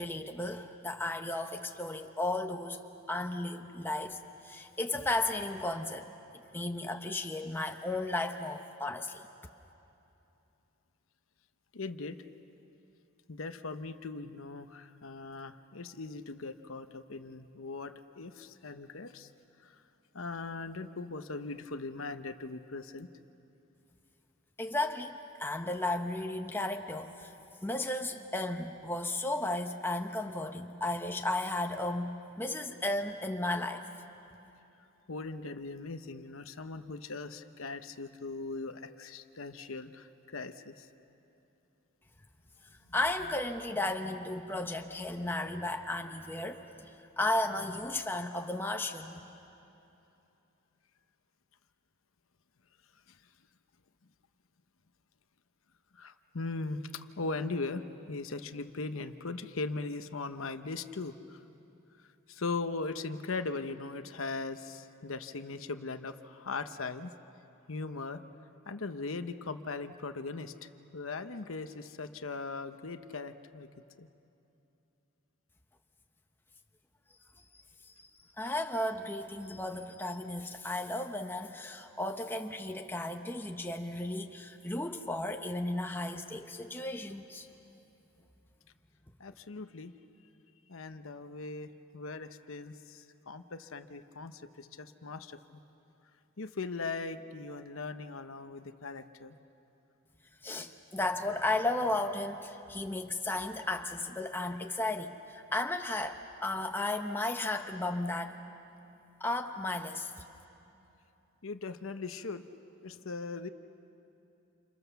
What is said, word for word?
relatable. The idea of exploring all those unlived lives. It's a fascinating concept. It made me appreciate my own life more, honestly. It did. That for me too, you know. Uh, it's easy to get caught up in what ifs and regrets. Uh, that book was a beautiful reminder to be present. Exactly. And the librarian character, missus Elm, was so wise and comforting. I wish I had a missus Elm in my life. Wouldn't that be amazing? You know, someone who just guides you through your existential crisis. I am currently diving into Project Hail Mary by Annie Ware. I am a huge fan of The Martian. Hmm. Oh, anyway, is actually brilliant. Project Hail Mary is on my list too. So it's incredible, you know, it has that signature blend of hard science, humor, and a really compelling protagonist. Ryan Grace is such a great character, I could say. I have heard great things about the protagonist. I love when an author can create a character you generally root for, even in a high stakes situations. Absolutely. And the way Ware explains complex scientific concept is just masterful. You feel like you are learning along with the character. That's what I love about him. He makes science accessible and exciting. I might have, uh, I might have to bump that up my list. You definitely should. It's a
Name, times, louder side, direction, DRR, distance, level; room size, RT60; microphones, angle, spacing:
voice 1, 0.0-2.8 3.1-4.2 4.4-6.1 6.5-9.3 24.6-27.3 27.6-33.9 42.9-49.2 77.9-78.1 78.4-87.5 100.4-108.3 109.2-110.1, left 2 dB, 10° left, 4 dB, 1.0 m, -34 dB
voice 2, 11.7-12.2 13.3-19.3 19.6-19.8 20.1-23.1 35.1-40.9 42.8-42.9 53.1-53.2 55.9-61.4 62.3-67.1 67.7-68.2 68.7-74.1 89.2-89.9 90.7-95.4 96.4-99.4 111.4-112.4 112.8-113.5, left 3 dB, 80° left, 9 dB, 0.9 m, -39 dB
29.0 x 28.0 x 7.0 m, 2.8 s
head